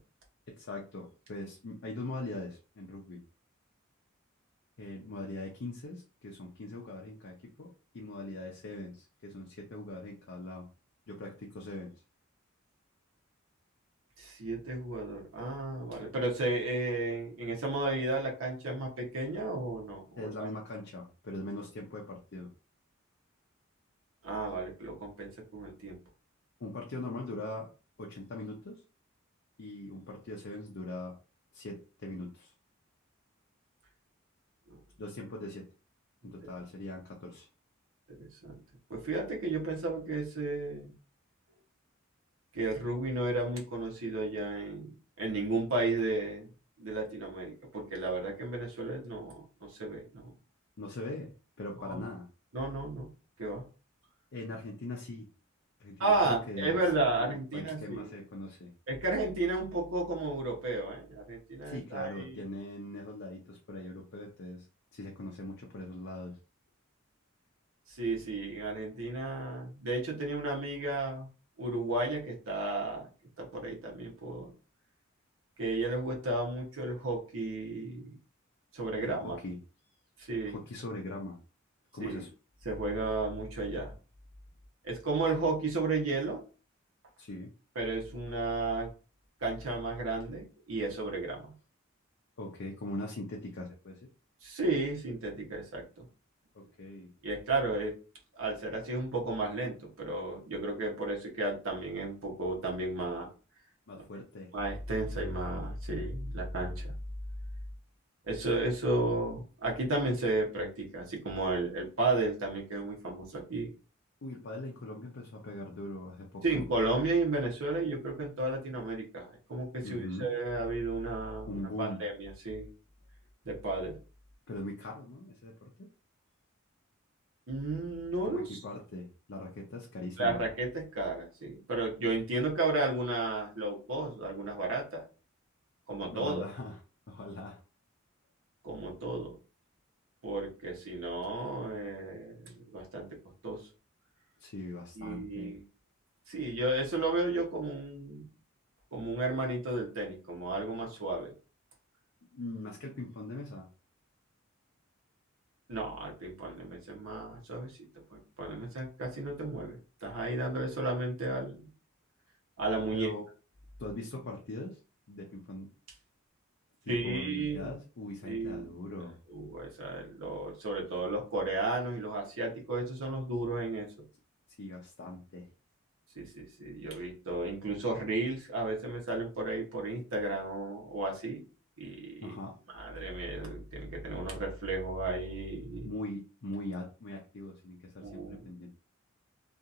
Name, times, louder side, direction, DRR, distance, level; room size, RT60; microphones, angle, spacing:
voice 1, 0.5-3.2 4.8-10.7 11.1-12.0 20.2-22.5 26.6-27.7 28.0-28.8 29.6-31.1 31.5-32.5 35.0-35.7 36.2-37.5 50.8-52.2 54.3-55.3 55.8-56.8 57.1-58.7 61.6-64.7 64.9-66.4 79.0-79.6 80.4-81.4 81.9-82.3 87.2-87.5 92.4-94.0 96.5-97.1 103.9-104.5 114.2-116.6 119.8-120.3 121.5-122.0 124.5-125.9 128.2-130.4 136.0-136.8 137.1-137.6 144.4-145.5 152.3-153.7 162.9-163.2 163.8-164.8 165.1-165.7 166.8-169.1 174.6-175.5 182.2-182.5 185.9-188.7, left 2 dB, 60° left, -1 dB, 0.5 m, -41 dB
voice 2, 14.2-20.3 24.2-26.0 34.7-34.8 38.1-38.6 38.9-40.9 42.5-46.5 46.8-50.3 51.8-52.0 52.5-53.1 53.4-53.6 56.0-58.1 58.9-62.4 67.9-71.3 71.6-73.0 73.4-74.5 75.6-78.2 78.7-79.4 80.2-80.6 82.0-82.2 82.6-83.9 84.8-86.4 87.7-88.9 89.4-91.5 94.4-96.1 97.2-97.9 98.4-103.3 104.5-106.9 108.3-113.7 116.4-121.5 121.8-122.7 123.4-124.0 127.5-128.6 130.2-135.0 135.9-136.4 138.6-139.3 140.2-143.1 143.4-143.6 145.0-145.6 146.3-148.3 148.9-151.3 155.7-157.7 158.1-161.7 162.6-163.1 166.9-167.7 168.2-168.7 169.3-173.9 176.1-181.4 181.8-182.3 182.7-185.9 188.0-188.5, right 2 dB, 85° right, -1 dB, 0.9 m, -33 dB
2.8 x 2.5 x 2.4 m, 0.35 s
head